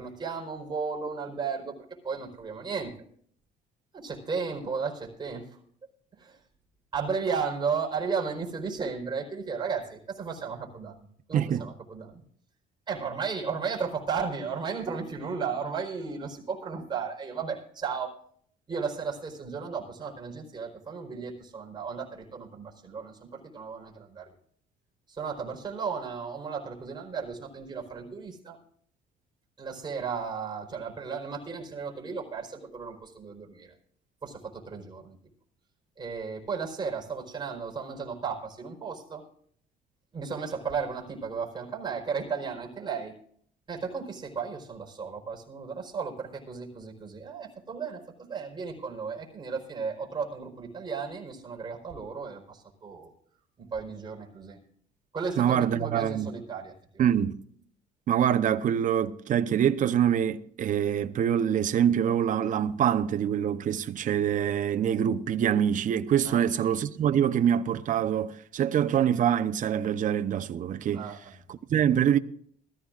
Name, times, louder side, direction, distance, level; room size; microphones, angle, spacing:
voice 1, 0.0-2.9 3.9-5.6 6.1-6.4 6.9-12.2 12.9-18.2 18.7-24.3 25.1-28.6 29.6-33.7 34.2-35.2 36.0-39.2 40.1-43.2 43.7-53.1 53.6-54.6 55.1-57.1 66.2-66.4 70.9-71.6, right 5 dB, 25° right, 4.3 m, -34 dB
voice 2, 11.3-11.6 55.4-56.3 57.0-57.3 58.1-71.0 71.5-72.2, right 9 dB, 50° right, 0.8 m, -25 dB
21.0 x 14.0 x 2.5 m
cardioid pair, 110°, 17 cm